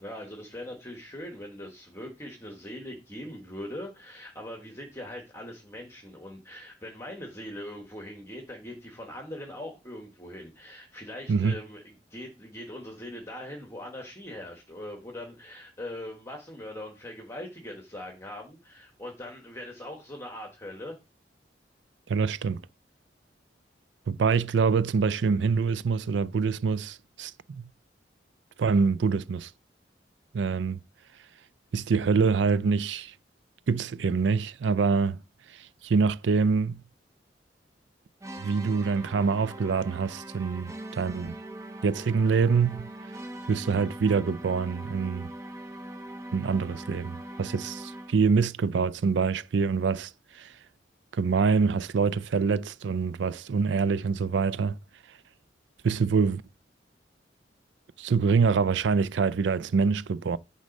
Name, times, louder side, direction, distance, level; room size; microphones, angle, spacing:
voice 1, 0.0-21.0, left 1 dB, 15° left, 1.3 m, -41 dB
voice 2, 22.1-22.6 24.1-27.7 28.6-29.5 30.3-30.8 31.7-33.1 33.7-35.2 35.5-36.8 38.4-41.4 41.8-42.9 43.5-45.3 46.3-50.5 51.1-54.8 55.8-56.4 58.0-60.4, right 5 dB, 85° right, 0.4 m, -25 dB
sound 1, 38.2-48.3, right 1 dB, 15° right, 0.8 m, -42 dB
9.7 x 3.9 x 5.2 m
head